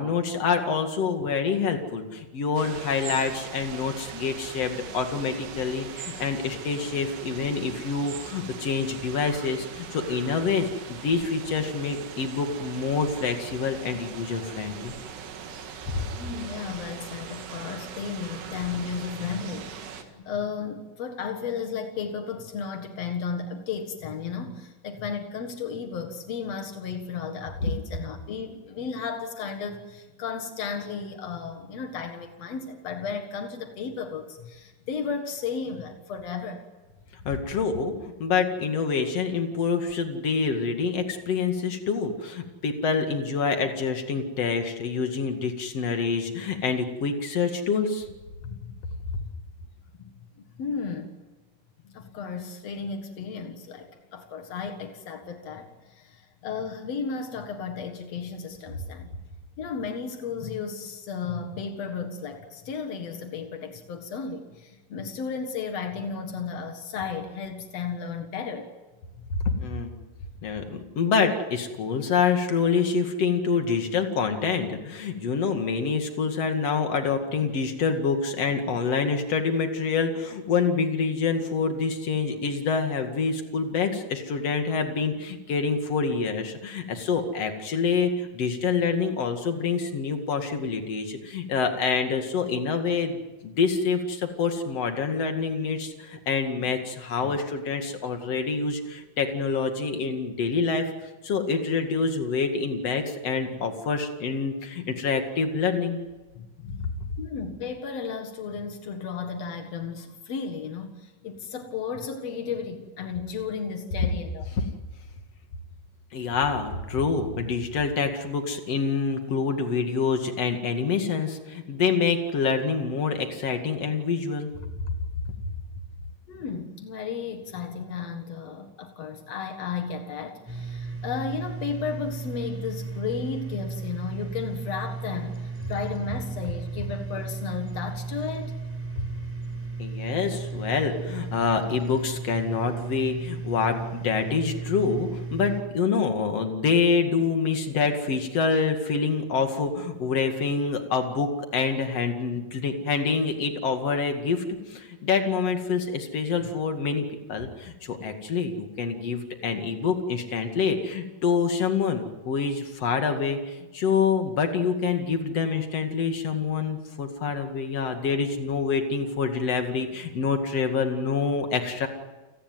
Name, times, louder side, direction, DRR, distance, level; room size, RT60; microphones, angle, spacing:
voice 1, 0.0-14.9 15.9-16.1 37.2-48.1 49.1-49.2 69.4-69.9 70.4-100.9 101.2-106.0 116.1-124.5 124.8-124.9 139.8-171.9, left 5 dB, 45° left, 6 dB, 2.1 m, -26 dB
Forest Aspen Dawn Wind Ligh, 2.6-20.0, right 7 dB, 60° right, 3.8 m, -40 dB
voice 2, 16.2-36.6 48.4-48.7 50.4-51.2 51.8-59.1 59.6-68.7 97.2-97.3 106.3-106.9 107.2-114.5 126.3-138.5 156.4-156.5, left 5 dB, 70° left, 5 dB, 1.5 m, -34 dB
sound 1, 130.5-145.6, right 4 dB, 5° right, 3.9 m, -35 dB
29.5 x 18.5 x 9.6 m, 1.2 s
omnidirectional pair, 5.8 m